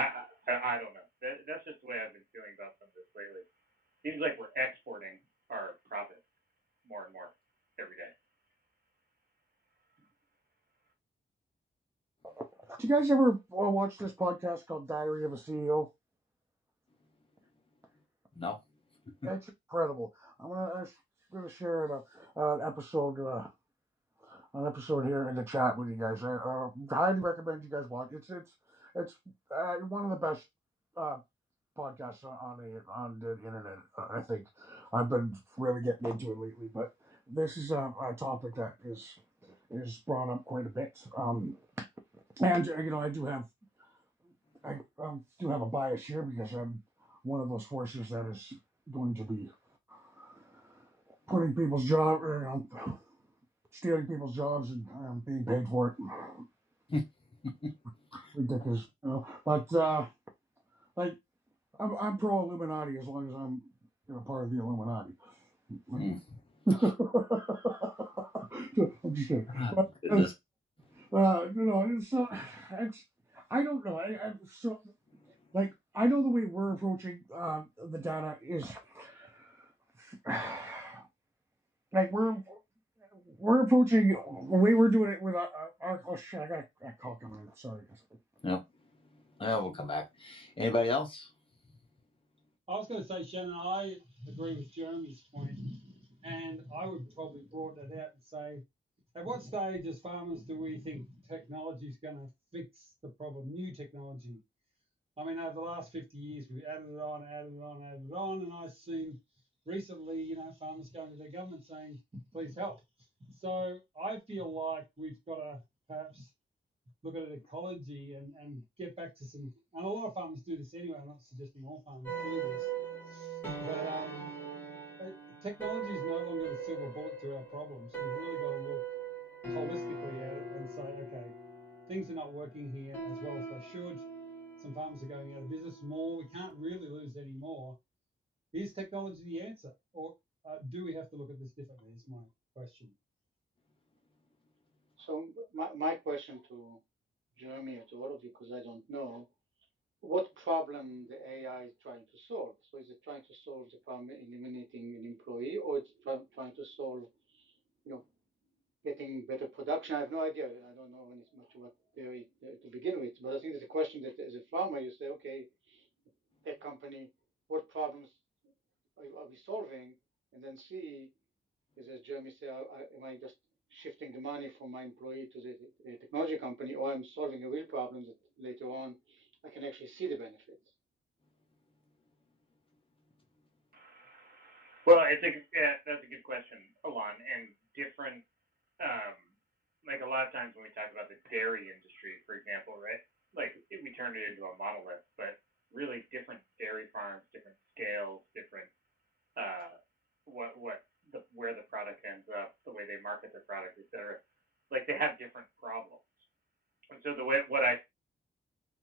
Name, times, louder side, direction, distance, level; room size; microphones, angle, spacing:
voice 1, 0.0-2.1 2.3-2.7 3.1-3.4 4.0-5.2 5.5-6.2 6.9-7.3 7.8-8.1 183.7-187.5 187.7-188.2 188.8-189.1 189.8-193.0 193.3-195.3 195.7-197.2 197.8-198.2 198.5-198.6 199.4-199.8 200.3-200.8 201.3-203.2 203.5-204.2 204.7-206.0 206.9-207.8, right 1 dB, 50° right, 1.2 m, -35 dB
voice 2, 12.7-15.9 19.2-20.9 21.3-23.5 24.2-28.4 28.8-29.1 29.5-30.4 31.0-31.2 31.8-36.9 37.3-39.2 39.7-41.9 42.4-43.4 44.6-46.8 47.2-48.6 48.9-49.5 49.9-50.4 51.3-53.0 53.7-56.5 58.1-60.1 61.0-61.1 61.8-63.6 64.1-65.3 65.7-66.2 66.7-69.8 70.1-70.3 71.0-73.0 73.3-74.8 75.5-79.7 80.0-81.1 81.9-82.6 83.1-88.0, right 1 dB, 15° right, 0.3 m, -32 dB
voice 3, 89.4-91.3, left 2 dB, 25° left, 0.7 m, -32 dB
voice 4, 92.7-98.6 99.1-102.9 103.2-104.4 105.2-109.2 109.7-112.8 113.2-115.6 115.9-116.3 117.0-122.7 123.1-124.2 125.0-125.1 125.4-128.8 129.5-131.3 131.9-134.0 134.6-137.7 138.5-140.1 140.4-142.3 142.6-142.9, right 1 dB, 30° right, 1.3 m, -41 dB
sound 1, 122.0-136.6, right 6 dB, 10° left, 1.3 m, -41 dB
voice 5, 145.0-146.8 147.4-149.2 150.0-157.1 157.9-158.0 158.8-161.7 162.0-165.8 166.4-167.1 167.5-168.1 169.0-169.9 170.3-171.1 171.8-173.3 173.7-180.4, right 2 dB, 75° right, 0.7 m, -39 dB
2.6 x 2.3 x 2.9 m
wide cardioid pair, 125°, 20 cm